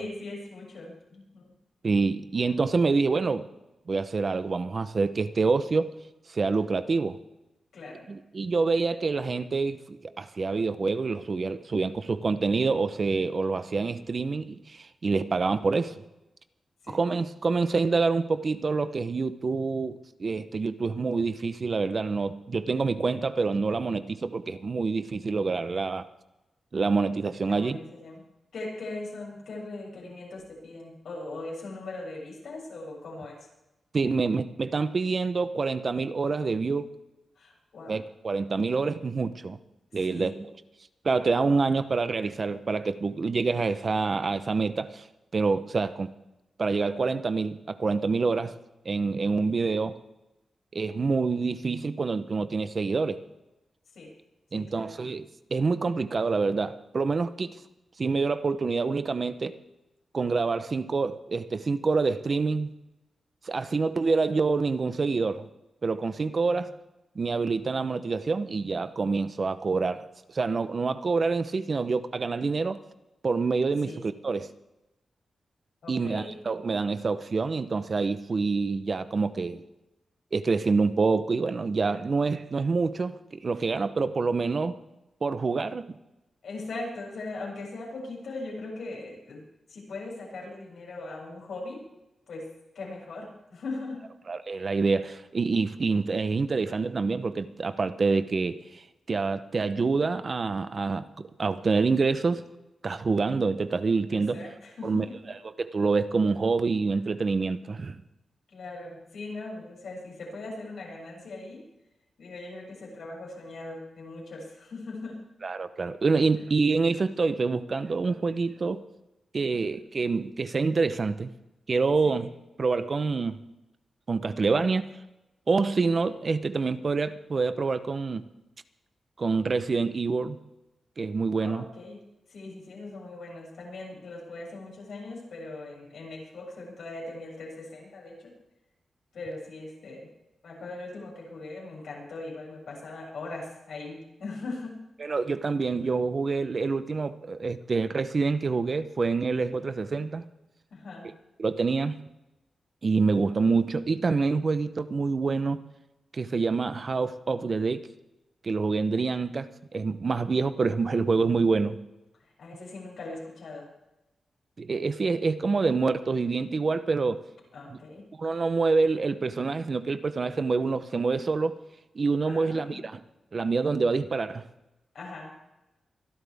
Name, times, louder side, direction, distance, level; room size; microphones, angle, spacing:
voice 1, 0.0-1.5 7.7-8.1 13.6-13.8 16.8-17.0 27.4-28.2 28.5-33.4 37.4-37.9 40.1-40.3 54.0-54.1 54.5-54.9 63.6-63.8 73.8-74.0 75.8-76.3 86.4-89.4 89.7-91.8 92.3-92.5 92.7-94.0 104.1-105.1 108.5-111.6 112.2-115.2 119.5-119.7 122.0-122.2 131.3-132.0 132.3-138.3 139.1-140.1 140.4-144.7 150.7-151.1 162.4-163.7 167.5-168.0 172.3-172.8 174.9-175.3, left 2 dB, 80° left, 7.3 m, -40 dB
voice 2, 1.8-3.5 3.9-5.9 6.3-7.2 8.1-15.9 16.9-26.1 26.7-27.8 33.9-36.9 37.9-39.6 39.9-40.5 41.0-45.0 45.3-46.1 46.6-48.6 48.8-50.0 50.7-53.2 54.5-57.6 58.0-59.5 60.1-62.8 63.4-65.5 65.8-66.8 67.1-70.1 70.3-72.8 73.2-74.5 75.9-79.6 80.3-84.8 85.2-85.8 94.3-98.8 99.1-102.4 102.8-104.4 104.8-105.0 105.6-108.0 115.4-118.8 119.3-121.3 121.7-122.3 122.6-123.4 124.1-124.9 125.5-128.2 129.2-130.4 131.0-131.6 145.0-150.3 151.4-152.0 152.8-155.6 156.1-157.9 158.4-161.8 164.6-167.2 167.7-167.8 168.2-171.6 171.9-173.0 173.3-174.5, right 4 dB, 45° right, 0.9 m, -26 dB
23.5 x 12.0 x 3.6 m
cardioid pair, 90°, 0 cm